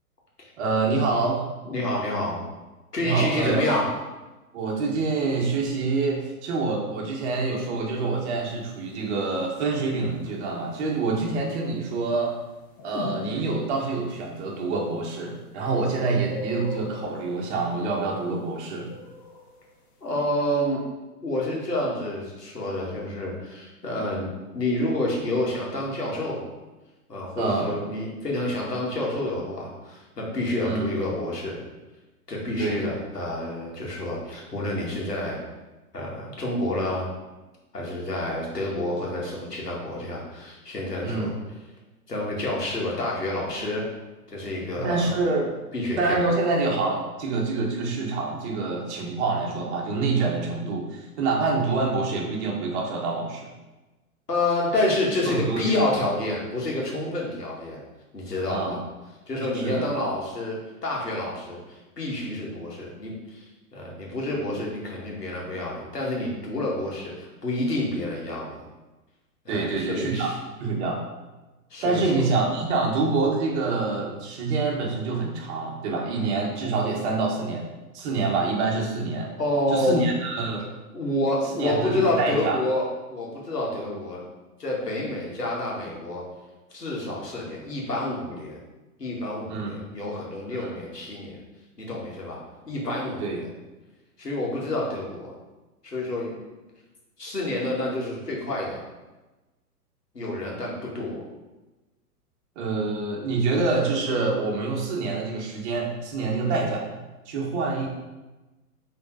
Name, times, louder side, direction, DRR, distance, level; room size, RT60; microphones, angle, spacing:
voice 1, 0.6-1.5 3.0-3.7 4.5-12.4 12.8-18.9 27.4-27.7 30.6-30.9 32.6-32.8 41.0-41.3 44.7-45.5 46.0-53.5 55.3-55.6 58.5-58.8 59.5-59.9 69.5-70.3 70.6-71.0 71.8-77.7 77.9-79.3 79.7-80.7 81.6-82.6 89.5-89.7 90.5-90.8 93.2-93.4 102.6-106.8 107.3-107.9, right 3 dB, 45° right, -1 dB, 1.7 m, -26 dB
voice 2, 1.6-2.4 2.9-3.9 20.0-20.8 21.2-24.3 24.5-26.5 27.1-31.6 32.3-35.4 35.9-37.1 37.7-41.3 42.1-43.8 44.3-45.2 45.7-46.2 54.3-57.8 58.1-58.8 59.3-63.4 63.7-68.6 69.4-70.3 71.7-72.2 79.4-80.1 80.9-84.2 84.6-86.2 86.7-88.6 89.0-91.4 91.8-92.4 92.6-93.4 94.2-95.3 95.8-96.4 97.2-98.8 100.1-101.2, left 1 dB, 90° left, -4 dB, 2.3 m, -28 dB
sound 1, 9.2-10.2 12.8-13.9 14.6-14.7 15.7-16.0 16.3-18.0 18.9-19.8, left 3 dB, 15° left, 0.3 m, -38 dB
6.2 x 4.1 x 4.9 m, 1.1 s
figure-of-eight pair, 115°, 46 cm